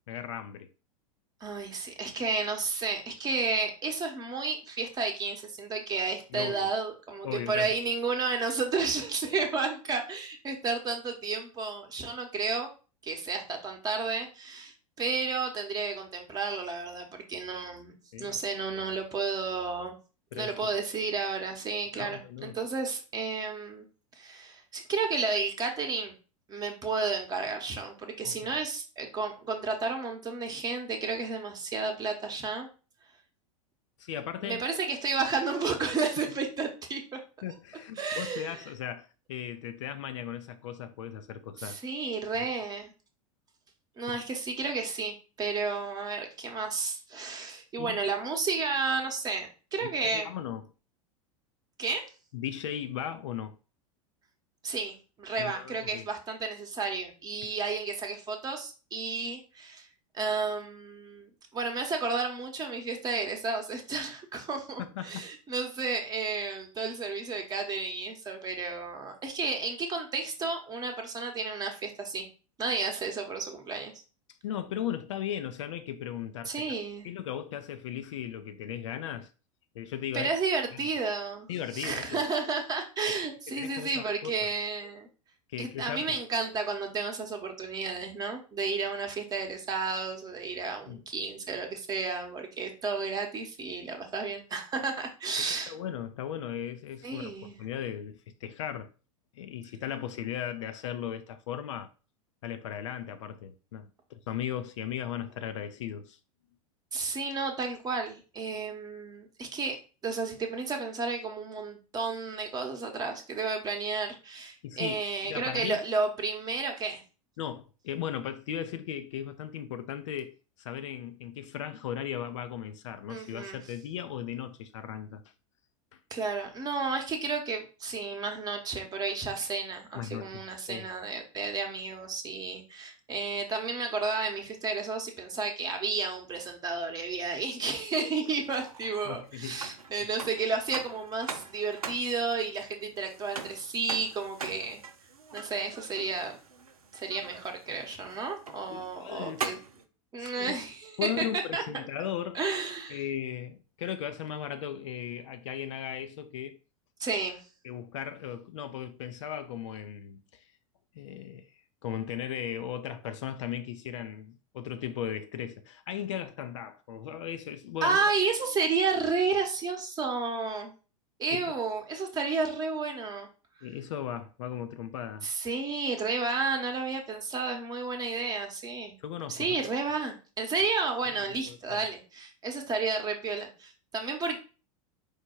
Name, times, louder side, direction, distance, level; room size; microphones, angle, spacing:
voice 1, 0.1-0.7 6.3-6.7 7.2-7.7 18.1-18.4 20.3-20.7 21.9-22.6 28.2-28.6 34.0-34.6 37.4-41.8 42.4-42.5 47.8-48.0 49.8-50.6 52.3-53.6 55.4-56.0 57.4-57.5 64.8-65.2 74.4-76.6 77.0-79.3 79.7-80.3 80.7-80.9 81.5-82.2 83.5-84.3 85.5-86.2 90.9-91.0 95.4-97.3 97.6-98.9 99.3-101.9 102.4-106.2 114.6-115.8 117.4-125.2 125.9-126.0 129.9-130.4 130.7-130.9 139.0-139.6 148.7-149.5 150.2-150.6 151.0-152.4 152.9-156.6 157.6-160.4 160.9-161.5 161.8-168.0 171.3-171.4 173.6-175.3 179.0-179.6 181.1-181.8, left 10 dB, 55° left, 0.4 m, -37 dB
voice 2, 1.4-12.7 13.0-20.0 20.3-23.9 24.1-26.1 26.5-32.7 34.4-37.2 38.0-38.6 41.6-42.9 44.0-50.3 51.8-52.0 54.6-59.9 60.1-72.3 72.6-73.9 76.4-77.1 80.1-85.1 85.6-95.7 97.0-97.6 106.9-109.8 110.0-117.0 123.1-123.6 126.1-144.8 145.3-146.4 146.9-149.6 150.1-151.3 151.5-151.6 152.3-153.0 157.0-157.4 167.8-170.7 171.2-173.3 175.2-178.9 179.3-184.4, right 4 dB, 20° right, 0.9 m, -32 dB
sound 1, 138.3-149.8, right 5 dB, 75° right, 0.6 m, -43 dB
4.7 x 2.2 x 4.3 m
figure-of-eight pair, 90°, 19 cm